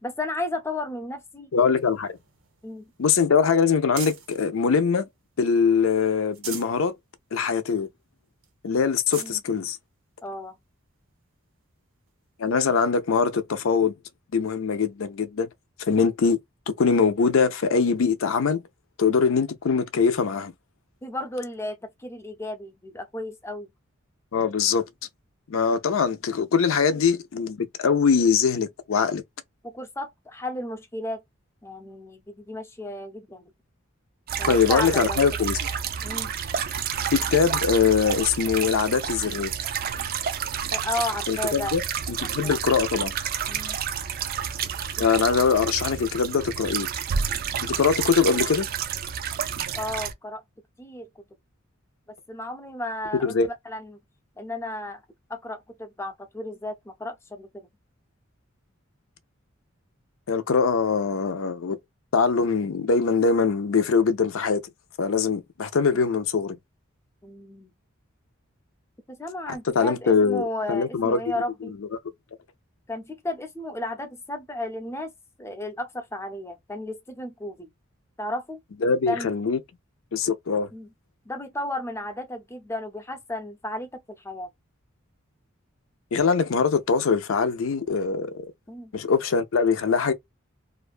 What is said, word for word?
بس انا عايزه اطور من نفسي. اقول لك على حاجه. مم. بص، انت اول حاجه لازم يكون عندك ملمه بال... بالمهارات الحياتيه اللي هي السوفت مم. سكيلز. اه. يعني مثلا عندك مهاره التفاوض، دي مهمه جدا جدا في ان انت تكوني موجوده في اي بيئه عمل، تقدري ان انت تكوني متكيفه معاها. في برضو التفكير الايجابي بيبقى كويس قوي. اه بالظبط. ما طبعا ت- كل الحاجات دي بتقوي ذهنك وعقلك. وكورسات حل المشكلات يعني دي, دي ماشيه جدا، يعني طيب اقول لك بتساعد على حاجه والله. كويسه. مم. في كتاب آه اسمه العادات الذريه. اه عارفاه الكتاب ده. ده انت بتحب القراءه طبعا، مم. انا عايز أقول- ارشح لك الكتاب ده تقرأيه. انت قرأت كتب قبل كده؟ اه قرأت كتير كتب، بس ما عمري ما كتب قلت زي مثلا ان انا اقرأ كتب عن تطوير الذات، ما قرأتش قبل كده. يعني القراءة والتعلم دايما دايما بيفرقوا جدا في حياتي، فلازم بهتم بيهم من صغري. مم. كنت سامعة عن حتى كتاب اتعلمت اسمه اتعلمت اسمه مهارات ايه يا جديدة زي ربي، اللغات وبتاع. كان في كتاب اسمه العادات السبع للناس الأكثر فعالية، كان لستيفن كوفي، تعرفه؟ ده كان بيخليك بالظبط اه. مم. ده بيطور من عاداتك جدا وبيحسن فعاليتك في الحياة. يخلي عندك مهارات التواصل الفعال دي آه، مم. مش اوبشن، لا بيخليها حاجة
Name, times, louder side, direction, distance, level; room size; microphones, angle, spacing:
voice 1, 0.0-1.5 2.6-2.9 9.2-9.4 10.2-10.6 21.0-23.7 26.9-27.0 29.6-31.2 31.6-33.5 34.4-35.2 36.0-36.3 40.7-41.7 42.4-42.6 43.5-43.8 44.9-45.1 49.7-50.4 50.8-51.2 52.3-54.0 54.4-55.0 55.3-57.7 67.2-67.7 69.1-71.7 72.9-75.1 75.4-77.7 78.2-78.6 79.1-79.3 80.7-80.9 81.3-84.5 88.7-88.9, left 1 dB, 15° left, 0.6 m, -33 dB
voice 2, 1.5-2.2 3.0-5.1 5.4-6.9 7.3-7.9 8.6-9.8 12.4-13.9 14.3-15.5 15.9-16.4 16.8-18.6 19.0-20.5 24.3-24.9 25.5-29.2 34.5-35.6 37.1-39.5 41.3-41.8 42.1-43.2 45.0-46.9 47.8-48.7 53.2-53.5 60.3-61.8 62.1-64.6 65.0-66.6 69.5-71.2 78.8-79.6 80.1-80.7 86.1-88.3 88.9-90.1, left 5 dB, 70° left, 0.5 m, -22 dB
sound 1, 1.8-4.4 5.0-5.7 6.1-6.8 7.3-7.4 7.7-7.8 8.4-8.5 8.9-9.4 10.2-10.3 12.1-12.2, right 7 dB, 90° right, 0.8 m, -41 dB
Water in drain, 34.3-50.1, right 8 dB, 45° right, 0.3 m, -30 dB
2.5 x 2.2 x 2.4 m
head